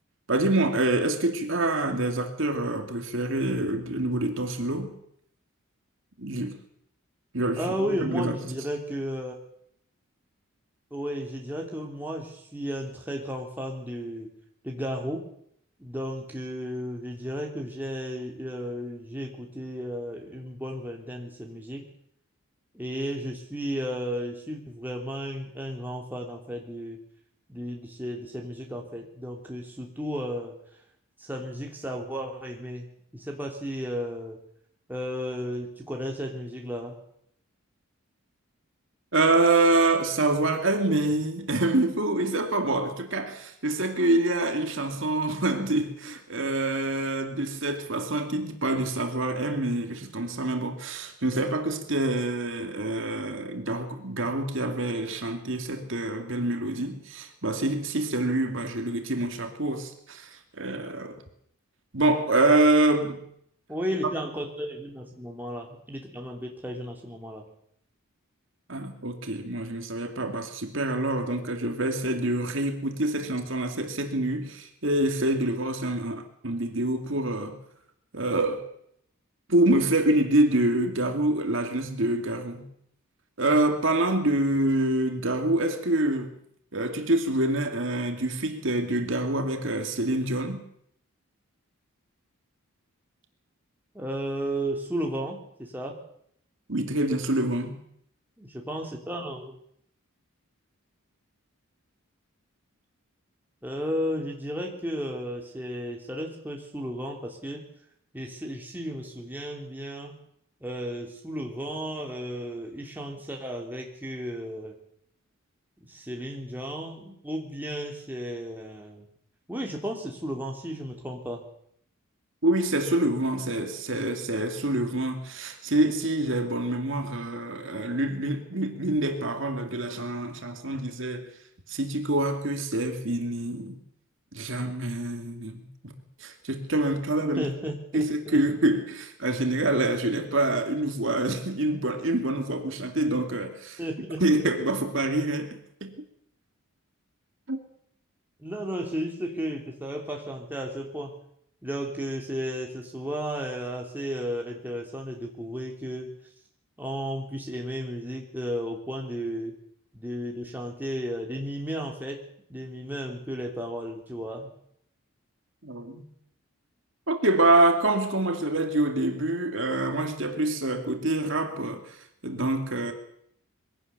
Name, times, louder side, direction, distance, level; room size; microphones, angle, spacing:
voice 1, 0.3-4.9 6.2-6.6 7.3-8.5 39.1-61.2 61.9-63.2 64.0-64.1 68.7-77.6 78.1-78.7 79.5-82.7 83.4-86.3 86.7-90.6 96.7-97.8 122.4-131.3 131.7-133.8 134.3-137.5 137.9-143.8 144.2-145.9 147.5-147.6 165.6-166.0 167.1-172.9, right 2 dB, 60° right, 2.4 m, -26 dB
voice 2, 7.6-9.4 10.9-14.3 14.6-15.2 15.8-21.8 22.7-27.0 27.5-30.5 31.2-34.4 34.9-36.9 63.7-67.4 93.9-96.0 98.4-99.6 103.6-107.6 108.1-110.1 110.6-114.8 115.9-119.1 119.5-121.4 137.2-138.4 143.8-144.2 148.4-151.2 151.6-156.1 156.8-159.5 159.9-162.2 162.5-164.5, equal, 10° right, 2.9 m, -34 dB
22.5 x 17.0 x 6.9 m
head